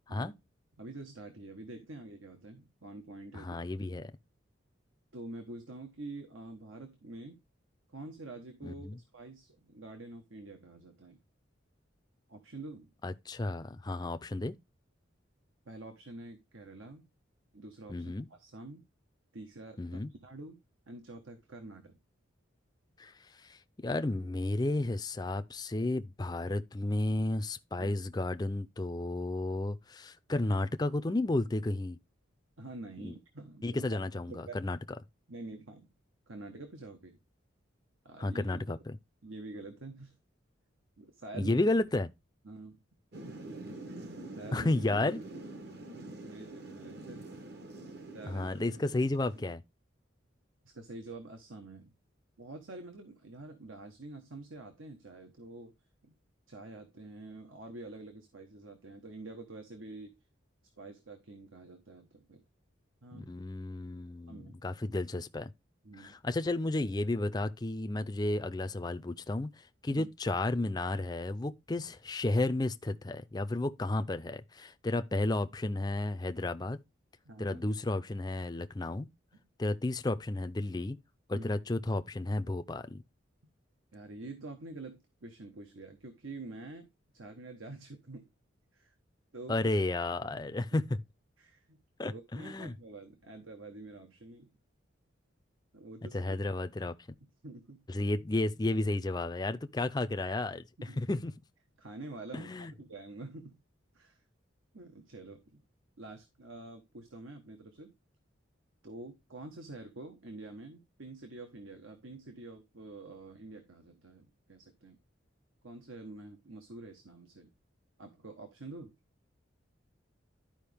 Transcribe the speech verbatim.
हाँ। अभी तो स्टार्ट ही है, अभी देखते हैं आगे क्या होता है, कौन पॉइंट है हाँ, ये जीतता भी है। है। तो मैं पूछता हूँ कि अ, भारत में कौन से राज्य को हम्म। स्पाइस गार्डन ऑफ इंडिया कहा जाता है? ऑप्शन दो। अच्छा। हाँ हाँ, ऑप्शन दे। पहला ऑप्शन है केरला, दूसरा ऑप्शन हम्म। है असम, तीसरा हम्म। तमिलनाडु एंड चौथा कर्नाटक। यार मेरे हिसाब से भारत में स्पाइस गार्डन तो कर्नाटका को तो नहीं बोलते कहीं। हाँ नहीं। ये कैसा जाना चाहूँगा, कर्नाटका। नहीं नहीं, हाँ कर्नाटका पे जाओगे? आ, हाँ, ये भी कर्नाटका पे। ये भी गलत है शायद। ये भी गलत है। हाँ शायद मैं यार। मैं तुम्हारा आंसर शायद हाँ, तो इसका सही जवाब क्या है? इसका सही जवाब असम है। बहुत सारे मतलब यार दार्जिलिंग असम से आते हैं चाय तो वो, चाय आते हैं और भी अलग अलग स्पाइसेस आते हैं, तो इंडिया को तो वैसे भी स्पाइस का किंग कहा जाता है, तो फिर हाँ असम है। हम्म, काफ़ी दिलचस्प है। हम्म, अच्छा चल, मुझे ये भी बता कि मैं तुझे अगला सवाल पूछता हूँ कि जो चार मीनार है वो किस शहर में स्थित है या फिर वो कहाँ पर है। तेरा पहला ऑप्शन है हैदराबाद। हाँ तेरा हाँ। दूसरा ऑप्शन है लखनऊ। तेरा तीसरा ऑप्शन है दिल्ली। और हम्म, तेरा चौथा ऑप्शन है भोपाल। यार ये तो आपने गलत क्वेश्चन पूछ लिया, क्योंकि मैं चार मिनट जा चुका हूँ। तो अरे यार। तो हैदराबाद, हैदराबाद ही मेरा ऑप्शन है, वो तो अच्छा, सही है। हैदराबाद तेरा ऑप्शन। अच्छा, ये ये ये भी सही जवाब है यार। तू क्या खा कर आया आज? खाने वाला हूँ, खा के जाऊंगा। चलो लास्ट पूछता हूँ मैं अपनी तरफ से। तो कौन से शहर को इंडिया में pink city of India, pink city of India कहा जाता है, कह सकते हैं? कौन से में मशहूर है इस नाम से? आपको ऑप्शन दो।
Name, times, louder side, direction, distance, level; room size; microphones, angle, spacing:
voice 1, 0.8-3.6 5.1-7.4 7.9-11.2 12.3-12.9 15.6-17.1 17.5-18.8 19.3-20.6 20.9-22.0 27.7-27.9 32.6-34.0 34.3-34.6 35.3-35.9 36.3-37.2 38.0-38.6 39.2-40.2 41.0-41.6 42.4-42.8 43.2-44.8 46.2-47.2 48.1-48.5 50.7-51.9 52.4-55.7 56.0-56.1 56.5-60.1 60.8-62.4 63.0-63.3 64.3-64.6 65.8-66.2 69.9-70.1 77.2-77.6 81.3-81.5 83.9-86.9 87.1-88.3 88.7-88.9 89.3-89.6 90.3-90.4 91.4-94.5 95.7-96.4 97.4-97.8 100.9-101.0 101.8-103.6 103.9-104.2 104.7-105.6 106.0-107.9 108.8-115.0 115.6-117.5 118.0-118.9, right 2 dB, 85° right, 1.3 m, -47 dB
voice 2, 3.3-4.1 8.6-9.0 13.0-14.5 17.9-18.3 19.8-20.1 23.0-32.0 33.0-33.1 33.6-34.8 38.2-38.9 41.3-42.1 44.5-45.2 48.2-49.6 63.1-65.5 66.0-76.8 77.4-79.1 79.6-81.0 81.3-83.0 89.5-91.0 92.0-92.7 96.1-96.9 97.9-101.3 102.3-102.7, left 2 dB, 20° left, 0.4 m, -32 dB
Thunder / Rain, 43.1-49.5, right 2 dB, 55° right, 1.1 m, -45 dB
11.5 x 5.1 x 3.4 m
head